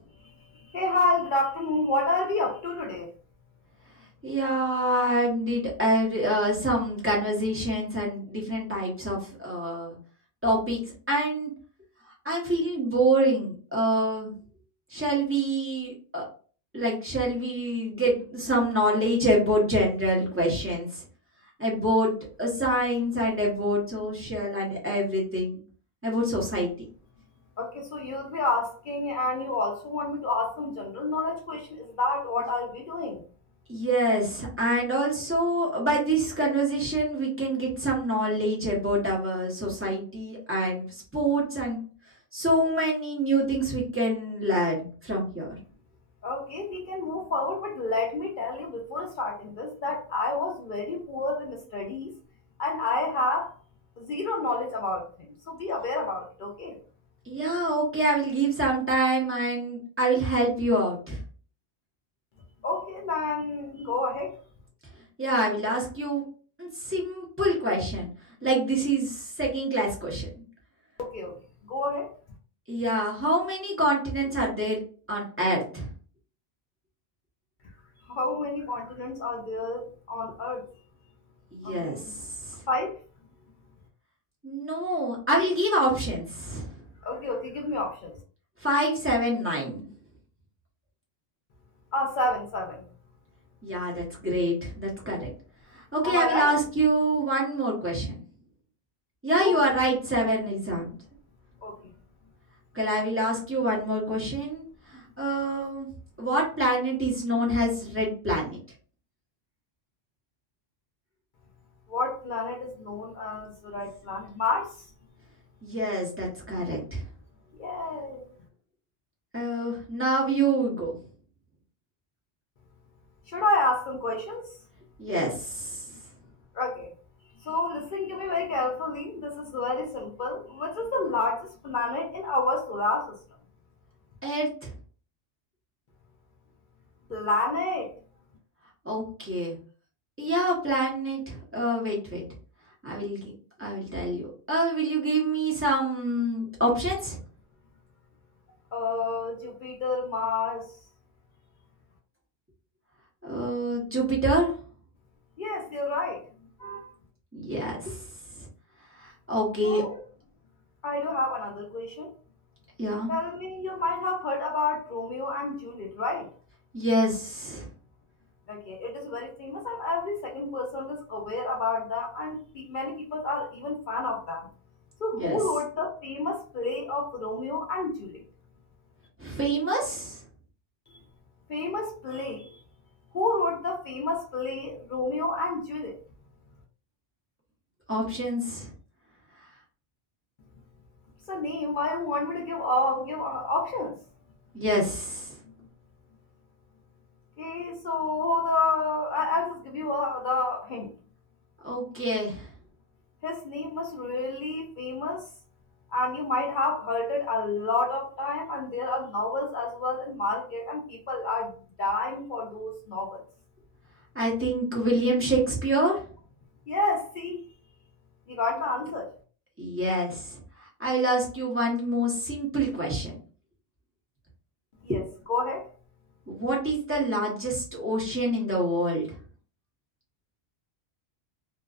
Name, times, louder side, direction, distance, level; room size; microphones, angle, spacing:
voice 1, 0.7-3.1 27.6-33.2 46.2-52.1 52.6-53.5 54.0-56.8 62.6-64.3 71.0-71.4 71.7-72.1 78.1-80.7 81.6-82.1 82.7-82.9 87.0-88.2 91.9-92.9 96.0-96.5 99.4-99.6 101.6-101.9 111.9-114.8 117.6-118.3 123.3-124.5 126.5-126.9 127.4-133.2 137.1-137.9 148.7-150.7 155.4-156.2 156.6-156.9 159.6-160.0 160.8-162.1 163.1-166.3 168.5-174.5 175.0-178.2 181.5-182.5 183.1-186.0 191.3-194.0 197.4-200.9 203.2-205.3 205.9-211.5 211.8-213.2 216.7-217.4 218.3-219.1 224.8-225.0 225.3-225.7, left 3 dB, 60° left, 0.6 m, -29 dB
voice 2, 4.2-10.0 10.4-10.8 11.1-11.5 12.2-14.3 14.9-16.2 16.7-21.0 21.6-22.1 22.4-25.6 26.0-26.7 33.7-41.8 42.3-45.5 57.3-61.2 65.2-66.2 66.6-68.1 68.4-70.3 72.7-74.8 75.1-75.9 81.5-82.5 84.4-86.7 88.6-89.9 93.6-95.3 95.7-98.2 99.2-101.0 102.7-104.6 104.9-105.9 106.2-108.6 115.6-117.0 119.3-120.9 125.0-125.8 134.2-134.7 138.8-139.6 140.2-142.2 142.8-143.3 143.6-147.2 153.2-154.5 157.3-158.0 159.0-159.8 162.8-163.1 166.7-167.7 175.1-175.4 179.2-180.2 187.9-188.7 194.5-195.3 201.6-202.4 214.1-216.0 219.6-220.4 220.8-223.1 224.9-225.0 226.3-229.1, right 1 dB, 15° right, 0.9 m, -26 dB
2.6 x 2.2 x 2.3 m
omnidirectional pair, 1.1 m